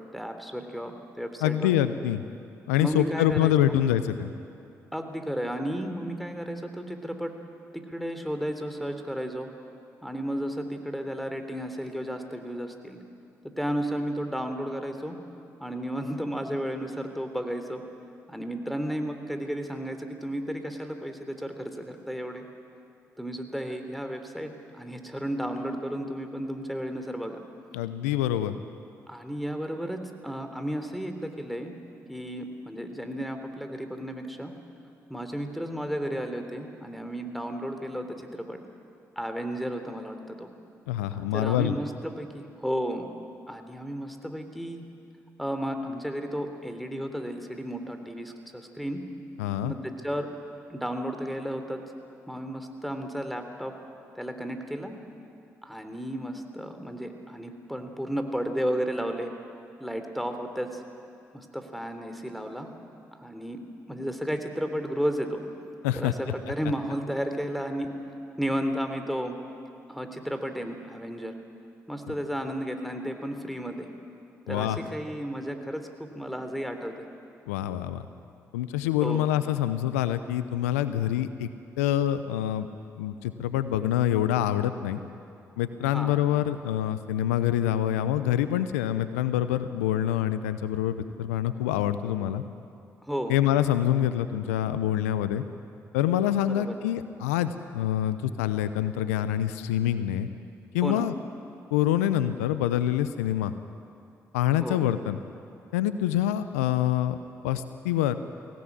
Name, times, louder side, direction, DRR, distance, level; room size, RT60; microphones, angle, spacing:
voice 1, 0.1-1.7 2.8-3.8 4.9-7.3 7.7-9.5 10.0-13.0 13.4-15.2 15.6-17.8 18.3-22.5 23.2-27.4 29.1-31.7 32.1-34.5 35.1-38.6 39.2-40.5 41.1-43.1 43.5-44.8 45.4-49.0 49.6-50.3 50.7-51.8 52.3-53.7 54.1-55.0 55.6-59.3 59.8-60.8 61.3-62.7 63.2-63.6 63.9-65.4 66.0-67.9 68.4-69.4 69.9-71.4 71.9-73.9 74.5-77.1 79.0-79.2 85.9-86.2 93.0-93.3 96.5-96.7 100.8-101.1 104.6-104.8, equal, ahead, 6 dB, 3.4 m, -33 dB
voice 2, 1.4-2.2 2.7-4.3 27.7-28.6 40.9-41.8 49.4-49.7 65.8-66.1 74.5-74.8 77.5-78.0 78.5-81.5 81.8-82.7 82.9-85.0 85.6-92.4 93.3-95.4 95.9-100.3 100.7-101.1 101.7-103.5 104.3-105.2 105.7-107.2 107.4-108.2, left 11 dB, 90° left, 12 dB, 0.7 m, -26 dB
23.0 x 17.0 x 9.9 m, 2.6 s
hypercardioid pair, 45°, 8 cm